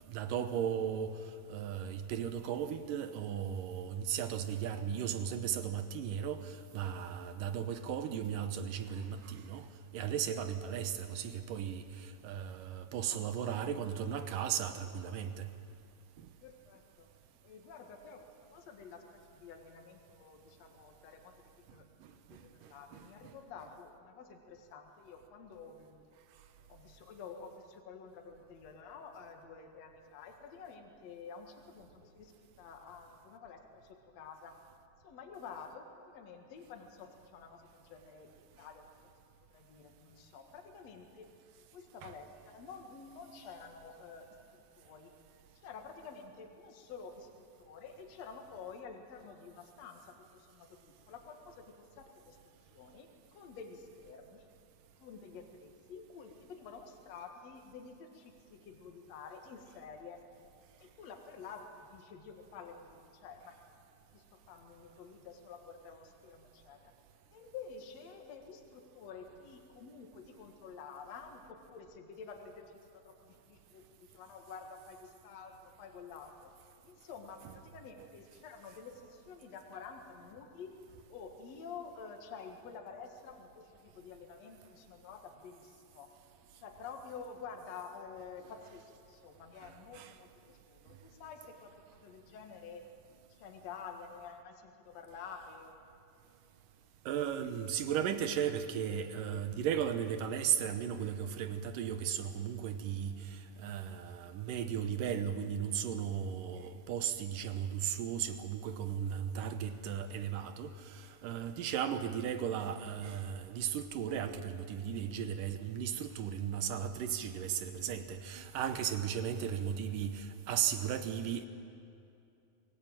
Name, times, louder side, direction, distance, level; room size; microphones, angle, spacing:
voice 1, 0.1-1.1 1.5-9.7 9.9-15.5 16.2-16.3 22.3-23.3 42.0-42.1 89.6-90.1 97.1-121.5, right 9 dB, 70° right, 2.4 m, -36 dB
voice 2, 13.0-13.6 16.4-17.1 17.4-18.2 18.5-19.0 19.3-21.3 21.7-26.0 26.7-32.3 32.6-34.5 35.0-38.3 38.6-38.8 39.2-41.3 41.7-44.3 44.5-45.1 45.5-52.4 52.7-54.5 55.0-60.2 60.8-63.5 64.1-66.9 67.3-72.6 72.9-76.5 76.8-80.7 81.1-86.1 86.6-92.8 93.3-95.7, left 5 dB, 55° left, 2.6 m, -50 dB
24.0 x 17.0 x 8.9 m
omnidirectional pair, 4.2 m